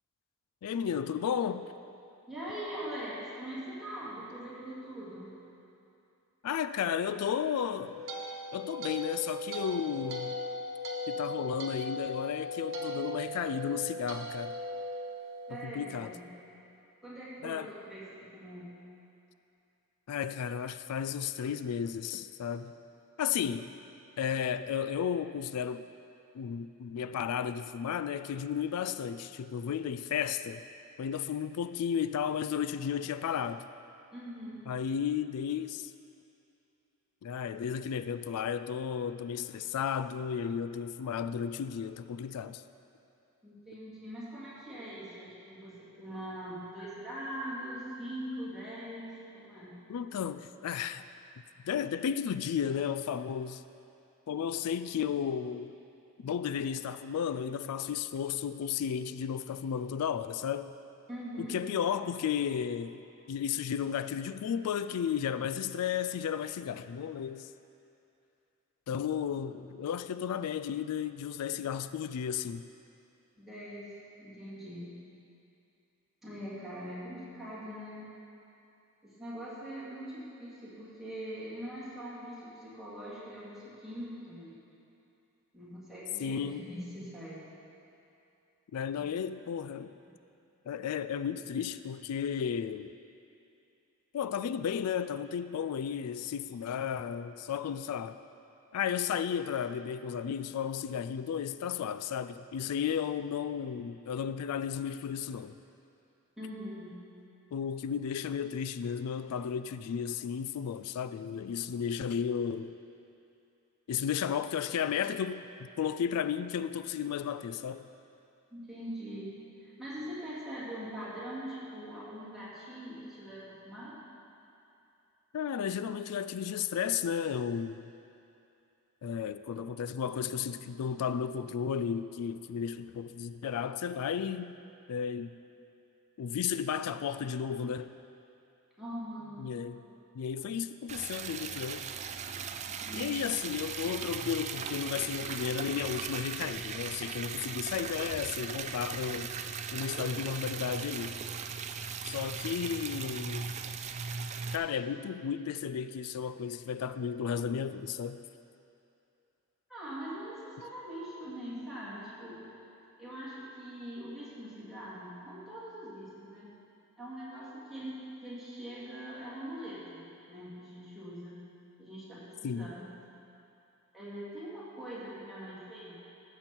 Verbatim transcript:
Ei, menina, tudo bom? E aí, Alex, como é que você tá? Depois daquilo tudo? Ah, cara, eu tô. Eu tô bem, né? Só que o que tá rolando ainda agora é que eu tô dando uma recaída no cigarro, cara. Tá complicado. Sério? Quando é que foi a É. última vez que você fumou? Ai, cara, eu acho que faz uns três meses, sabe? Assim, é, eu, eu considero hum, minha parada de fumar, né? Que eu diminui bastante. Tipo, eu vou ainda em festa, eu ainda fumo um pouquinho e tal, mas durante o dia eu tinha parado. Uhum. Aí, desde Ai, desde aquele evento lá eu tô, tô meio estressado e aí eu tenho fumado durante o dia, tá complicado. Entendi. Mas como é que é isso? Tipo, você fuma dois cigarros, cinco, dez? Como é? Então, ah, de- depende do dia, né? O famoso. Como eu sei que eu não deveria estar fumando, eu ainda faço um esforço consciente de não ficar fumando toda hora, sabe? O que é Uhum. pior, porque isso gera um gatilho de culpa, que gera mais estresse e gera mais cigarro, né? Mas, então, eu acho que eu tô na média aí de, de uns dez cigarros por dia, assim. Dez, entendi. É, cara, é complicado, né? Esse negócio é muito difícil, porque ele não é só um vício psicológico, ele é um vício químico também. Não consegue sair do Sim, vício, sabe? né? Não, e, aí, porra. É, é é muito triste porque, pô, tava indo bem, né? Tava um tempão aí sem fumar, só quando, sei lá. Ah, eu saía pra beber com os amigos, fumava um cigarrinho, dois, tá suave, sabe? Isso aí eu não, eu não me penalizo muito por isso, não. Uhum. O que me deixa meio triste mesmo é eu estar durante o dia assim, fumando, sabe? Isso me deixa meio. Isso me deixa mal porque eu acho que é a meta que eu coloquei pra mim que eu não tô conseguindo mais bater, sabe? Entendi. Mas você percebe um padrão, tipo, algum gatilho que te leva a fumar? Cara, geralmente gatilhos de estresse, né? Eu Quando acontece alguma coisa que eu sinto que não está no meu controle, que, que me deixa um pouco desesperado, você vai. é, o vício ele bate a porta de novo, né? E Aham. aí, e aí foi isso que aconteceu, acredito eu. E aí, assim, eu tô tranquilo porque não vai ser minha primeira nem minha última recaída, né? Eu sei que eu vou conseguir sair dessa e voltar para um estado de normalidade aí. Só que, cara, é muito ruim perceber que isso é uma coisa que vai estar comigo pelo resto da minha vida, sabe? Ah, mas não necessariamente também, sabe? Tipo, eu acho que o vício no cigarro, como todos os vícios, né? É um negócio que ele, que ele chega, é um amuleto, né? Que a gente usa, que a gente tá Sim. precisando. É, tem uma coisa que minha mãe fez.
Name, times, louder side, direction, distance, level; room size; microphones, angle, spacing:
voice 1, 0.6-1.7 6.4-8.0 8.5-10.4 11.1-14.5 15.5-16.1 17.4-17.7 20.1-22.7 23.2-23.7 24.2-25.9 26.3-30.6 31.0-33.7 34.7-35.9 37.2-42.6 49.9-51.0 51.6-53.6 54.3-55.7 56.2-60.8 61.4-63.0 63.3-67.5 68.9-72.7 86.2-86.7 88.7-89.9 90.7-92.9 94.1-98.2 98.7-105.6 107.5-112.7 113.9-117.9 125.3-127.8 129.0-134.5 134.9-135.3 136.2-137.9 139.4-139.8 140.1-141.9 142.9-149.3 149.7-151.2 152.0-153.5 154.5-158.2 172.4-172.7, left 8 dB, 85° left, 0.3 m, -33 dB
voice 2, 2.3-5.4 15.5-16.3 17.0-18.7 34.1-34.7 43.4-49.8 61.1-61.6 73.4-75.0 76.2-78.1 79.0-84.6 85.5-87.5 106.4-107.0 118.5-124.0 138.8-139.5 142.6-143.1 159.7-162.4 163.0-166.5 167.0-171.4 171.8-172.9 173.9-176.0, equal, ahead, 2.8 m, -42 dB
sound 1, 7.5-15.9, left 1 dB, 60° right, 1.2 m, -38 dB
Liquid, 140.9-154.6, right 6 dB, 30° right, 0.4 m, -38 dB
14.0 x 7.1 x 4.5 m
head